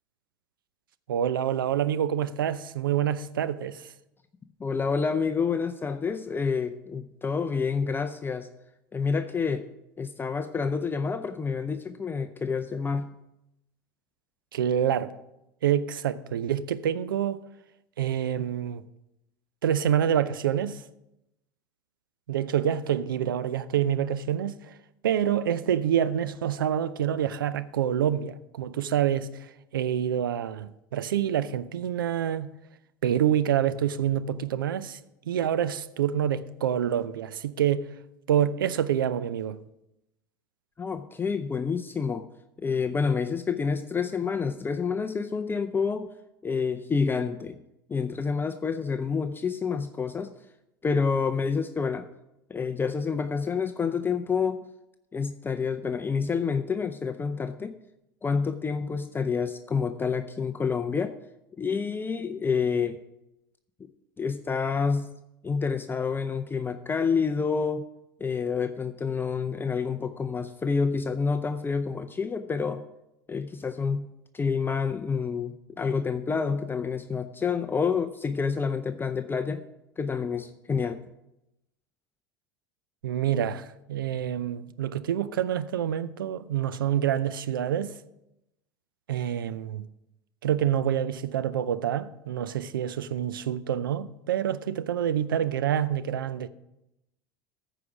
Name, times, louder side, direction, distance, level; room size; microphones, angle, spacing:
voice 1, 1.1-3.9 14.5-15.1 15.6-17.4 18.0-18.8 19.6-20.8 22.3-24.8 25.0-29.3 29.7-32.5 33.0-35.0 35.3-37.8 38.3-39.6 83.0-87.9 89.1-89.8 90.4-96.5, right 10 dB, 80° right, 0.5 m, -27 dB
voice 2, 4.6-8.5 8.9-9.7 10.0-13.1 40.8-42.2 42.6-46.1 46.4-47.6 47.9-50.3 50.8-52.1 52.5-54.6 55.1-57.8 58.2-61.1 61.6-63.0 64.2-65.1 65.4-67.8 68.2-72.8 73.3-74.1 74.3-79.6 80.0-81.0, left 5 dB, 20° left, 0.5 m, -28 dB
14.0 x 5.0 x 6.0 m
hypercardioid pair, 80°, 11 cm